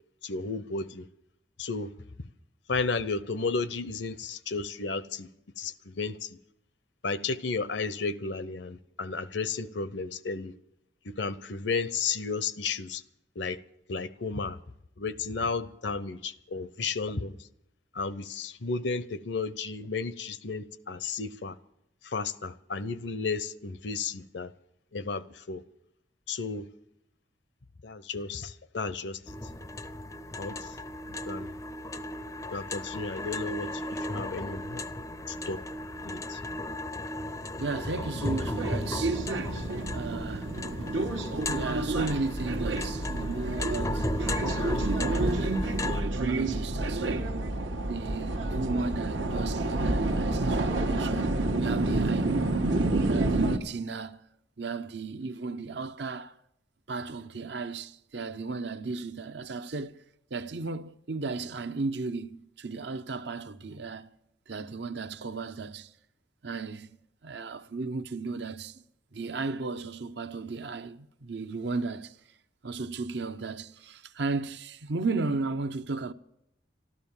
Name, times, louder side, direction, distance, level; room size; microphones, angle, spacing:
voice 1, 0.2-1.1 1.6-1.9 2.7-5.3 5.6-6.4 7.0-10.5 11.0-13.0 13.4-13.6 13.9-14.6 15.0-17.4 17.9-21.6 22.0-24.5 24.9-25.6 26.3-26.7 27.8-29.4 30.4-30.8 31.1-31.6 32.5-34.8 35.3-35.6 36.0-36.4, left 4 dB, 70° left, 0.7 m, -33 dB
sound 1, 29.3-46.0, left 1 dB, 15° left, 0.5 m, -35 dB
voice 2, 37.6-39.2 39.9-40.5 41.2-44.2 44.5-47.3 47.9-52.7 53.1-54.2 54.6-56.3 56.9-60.0 60.3-64.1 64.5-65.9 66.4-66.9 67.2-68.8 69.1-72.2 72.6-76.1, right 3 dB, 65° right, 0.7 m, -35 dB
sound 2, 38.0-53.6, right 2 dB, 85° right, 1.3 m, -29 dB
13.0 x 12.5 x 7.2 m
head